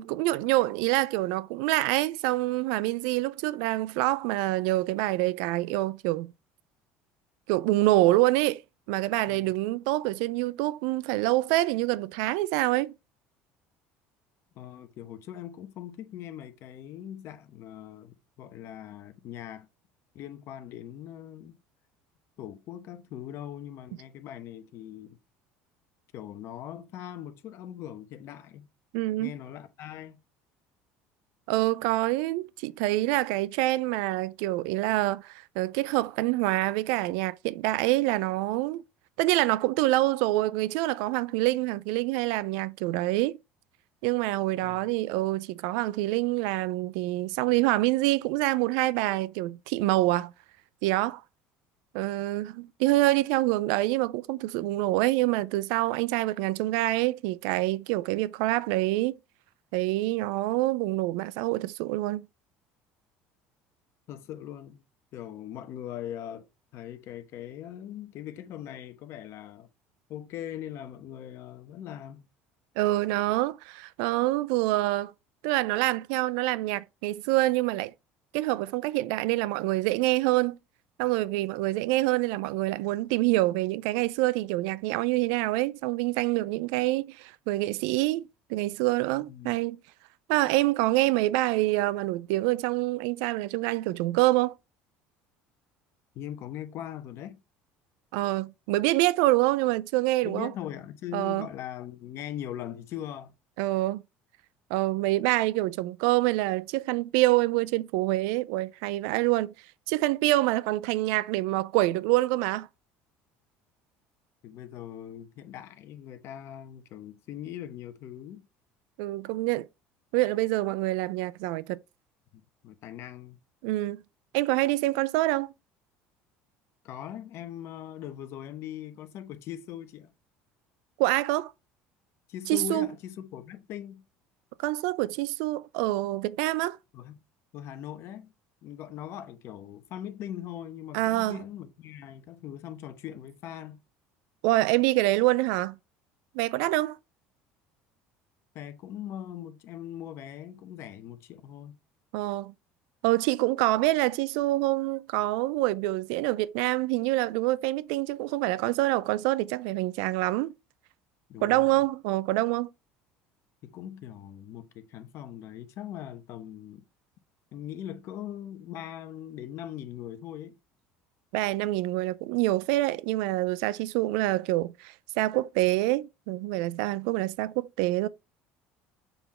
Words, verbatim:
Cũng nhộn nhộn, ý là kiểu nó cũng lạ ấy. Xong Hòa Minzy lúc trước đang flop mà nhờ cái bài đấy cái yêu kiểu kiểu bùng nổ luôn ấy. Mà cái bài đấy đứng top ở trên YouTube phải lâu phết, thì như gần một tháng hay sao ấy. Ờ, kiểu hồi trước em cũng không thích nghe mấy cái dạng ờ, gọi là nhạc liên quan đến ờ, tổ quốc các thứ đâu, nhưng mà nghe cái bài này thì kiểu nó pha một chút âm hưởng hiện đại, Ừ. nghe nó lạ tai. Ờ có ấy, chị thấy là cái trend mà kiểu ý là ờ, kết hợp văn hóa với cả nhạc hiện đại ấy là nó, tất nhiên là nó cũng từ lâu rồi, người trước là có Hoàng Thùy Linh, Hoàng Thùy Linh hay làm nhạc kiểu đấy, nhưng mà hồi Ờ, đó thì ừ, chỉ có Hoàng Thùy Linh làm, thì xong thì Hòa Minzy cũng ra một hai bài kiểu thị màu à gì đó. Ờ, đi hơi hơi đi theo hướng đấy nhưng mà cũng không thực sự bùng nổ ấy, nhưng mà từ sau Anh Trai Vượt Ngàn Chông Gai ấy thì cái kiểu cái việc collab đấy thấy nó bùng nổ mạng xã hội thật sự luôn. thật sự luôn, kiểu mọi người ờ, thấy cái cái ờ, cái việc kết hợp này có vẻ là ok nên là mọi người ờ, vẫn làm. Ừ, nó nó vừa, tức là nó làm theo, nó làm nhạc ngày xưa nhưng mà lại kết hợp với phong cách hiện đại nên là mọi người dễ nghe hơn. Xong rồi vì mọi người dễ nghe hơn nên là mọi người lại muốn tìm hiểu về những cái ngày xưa thì kiểu nhạc nhẽo như thế nào ấy, xong vinh danh được những cái người nghệ sĩ từ ngày xưa nữa. Ừ. Hay. À, em có nghe mấy bài ờ, mà nổi tiếng ở trong Anh Trai và Trong Gan kiểu trống cơm không? Thì em có nghe qua rồi đấy. Ờ, mới biết biết thôi đúng không? Nhưng mà chưa nghe Biết đúng biết không? thôi ạ, chứ Ờ, gọi là nghe nhiều lần thì chưa. ờ. Ờ, mấy bài kiểu trống cơm hay là chiếc khăn piêu em mua trên phố Huế ấy. Ui, hay vãi luôn. Chiếc khăn piêu mà còn thành nhạc để mà quẩy được luôn cơ mà. Thì bây giờ hiện đại người ta kiểu suy nghĩ được nhiều thứ, Ừ, công nhận. Công nhận là bây giờ mọi người làm nhạc giỏi thật. và tài năng. Ừ. Em có hay đi xem concert không? Có đấy, em ờ, đợt vừa rồi em đi concert của Jisoo chị ạ. Của ai cơ? Jisoo ấy ạ, Jisoo. Jisoo của Blackpink. Concert của Jisoo ở Việt Nam á? ở, ở Hà Nội đấy. Gọi nó gọi kiểu fan meeting thôi, nhưng mà cũng À, diễn một ngày các thứ xong trò chuyện với fan. ui, em đi cái đấy luôn hả? Vé có đắt không? Vé cũng ờ, một em mua vé cũng rẻ một triệu thôi. Ờ. Ờ, chị cũng có biết là Jisoo hôm có buổi biểu diễn ở Việt Nam, hình như là đúng rồi, fan meeting chứ cũng không phải là concert đâu, concert thì chắc phải hoành tráng lắm. Có Đúng đông rồi, không? Ờ, có đông không? thì cũng kiểu một cái khán phòng đấy chắc là tầm, em nghĩ là cỡ ba đến năm nghìn người thôi ấy. Bài năm nghìn người là cũng nhiều phết đấy, nhưng mà dù sao Jisoo cũng là kiểu sao quốc tế ấy. Ừ, không phải là sao Hàn Quốc mà là sao quốc tế thôi.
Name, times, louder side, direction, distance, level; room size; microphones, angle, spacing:
voice 1, 0.0-6.3 7.5-8.6 8.9-12.9 28.9-29.3 31.5-38.8 39.2-43.4 44.0-50.3 50.8-51.2 51.9-59.2 59.7-62.3 72.8-75.1 75.4-77.9 78.3-80.6 81.0-89.8 90.3-94.5 98.1-100.5 101.1-101.5 103.6-104.0 104.7-109.5 109.9-112.7 119.0-119.7 120.1-121.8 123.6-124.0 124.3-125.5 131.0-131.5 132.5-132.9 134.6-136.8 140.9-141.4 144.4-145.8 146.3-147.0 152.1-152.5 153.0-160.5 161.4-162.7 171.3-178.1, right 18 dB, 80° right, 0.4 m, -26 dB
voice 2, 14.5-19.7 20.1-21.6 22.4-25.2 26.1-28.7 29.2-30.2 44.6-44.9 64.1-64.8 65.1-66.5 66.7-69.7 70.1-72.3 89.3-89.6 96.1-97.4 100.2-103.3 114.4-118.4 122.3-123.4 126.8-130.1 132.3-134.0 136.9-137.2 137.5-138.3 138.6-143.8 148.5-151.8 161.3-161.8 163.6-166.8 167.5-170.6, left 11 dB, 60° left, 1.0 m, -41 dB
7.0 x 3.8 x 4.3 m
supercardioid pair, 90°, 5 cm